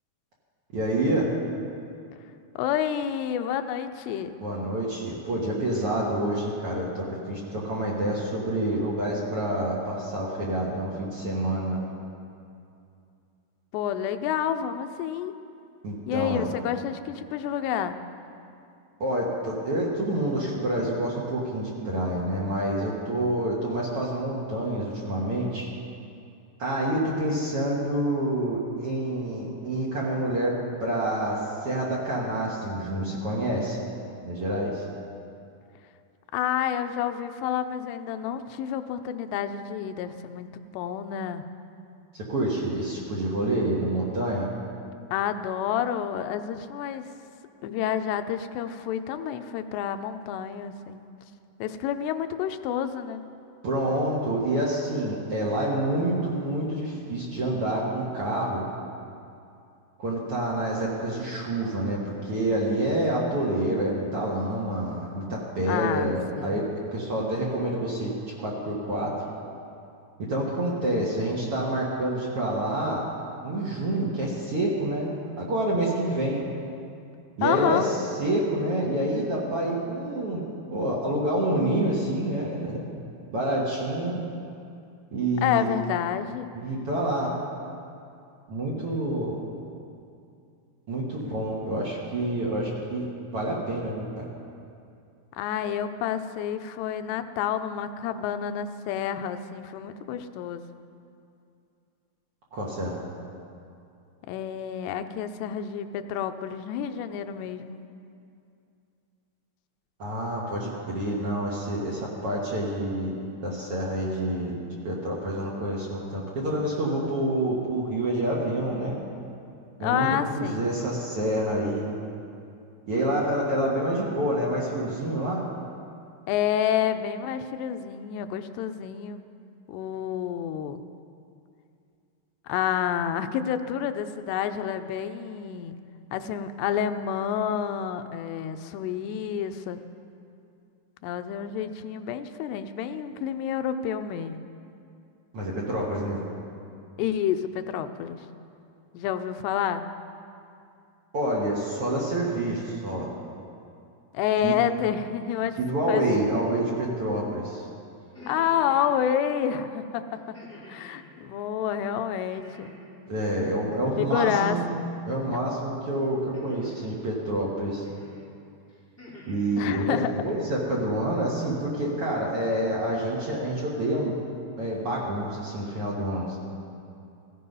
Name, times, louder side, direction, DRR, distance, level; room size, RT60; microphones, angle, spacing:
voice 1, 0.7-1.3 4.4-11.8 15.8-16.5 19.0-25.7 26.6-33.8 34.2-34.9 42.1-44.5 53.6-58.6 60.0-62.0 62.2-68.1 68.4-69.1 70.3-73.0 73.4-76.4 77.4-80.4 80.7-82.8 83.3-84.2 85.1-85.7 86.5-87.3 88.5-89.4 90.9-93.0 93.3-94.3 102.5-103.0 110.0-113.2 113.4-114.5 114.8-119.0 119.8-121.9 122.9-125.4 145.3-146.3 151.1-153.1 154.4-154.6 155.6-157.7 163.1-164.8 165.1-167.8 169.3-174.1 174.6-176.4, right 1 dB, 50° right, -4 dB, 1.8 m, -27 dB
voice 2, 2.6-4.3 13.7-15.3 16.1-18.0 36.3-41.4 45.1-47.1 47.6-51.1 51.6-53.2 65.7-66.7 77.4-77.9 85.4-86.5 95.4-100.7 104.3-107.8 119.8-120.7 126.3-129.2 129.7-130.8 132.5-135.8 136.1-139.8 141.0-144.5 147.0-148.2 148.9-149.8 154.1-155.6 155.9-156.0 158.3-160.4 160.7-162.7 164.0-164.6 165.3-165.4 169.6-170.2, left 9 dB, 85° left, 8 dB, 2.8 m, -29 dB
sound 1, 158.0-158.9 160.3-161.0 162.3-163.0 164.3-164.9 166.3-167.0 167.8-168.2 168.7-169.5, left 1 dB, 5° left, 2.9 m, -47 dB
16.0 x 14.0 x 5.5 m, 2.5 s
omnidirectional pair, 4.7 m